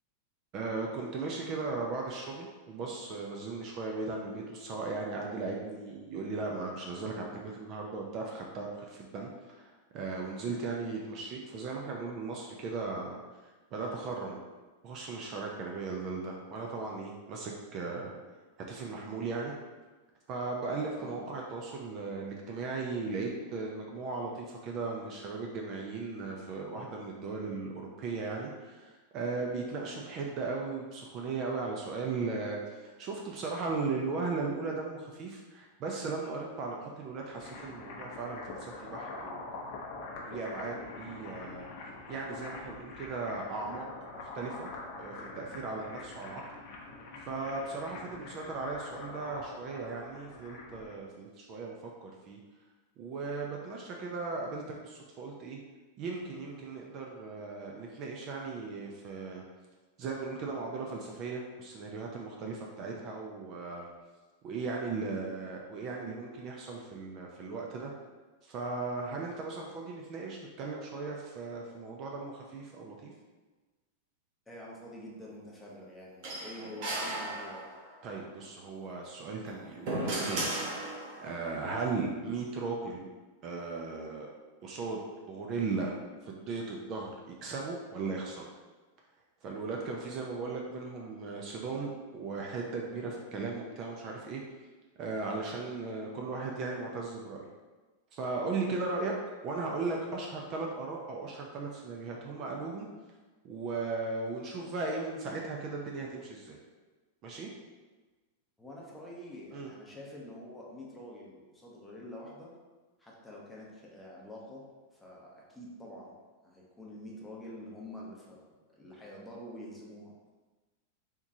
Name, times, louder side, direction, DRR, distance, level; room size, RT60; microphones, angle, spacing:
voice 1, 0.5-14.4 14.8-18.1 18.6-19.5 20.3-39.6 40.2-41.7 42.1-43.8 44.3-44.7 45.0-46.4 47.3-52.4 53.0-55.6 56.0-59.4 60.0-63.9 64.4-67.9 68.4-73.1 78.0-80.9 81.2-83.0 83.4-84.3 84.6-86.0 86.2-88.4 89.4-94.4 95.0-97.5 98.1-99.1 99.4-102.9 103.4-106.6 107.2-107.5 109.5-109.7, right 3 dB, 35° right, -1 dB, 0.4 m, -37 dB
sound 1, 37.1-51.0, left 3 dB, 45° left, 0.6 m, -45 dB
voice 2, 74.5-77.7 108.6-112.5 113.0-114.7 114.9-116.1 116.4-120.1, left 1 dB, 5° left, -4 dB, 0.7 m, -47 dB
sound 2, 76.2-78.0 79.3-81.4, right 2 dB, 50° right, 0.9 m, -35 dB
3.6 x 2.9 x 2.6 m, 1.3 s
supercardioid pair, 145°, 0 cm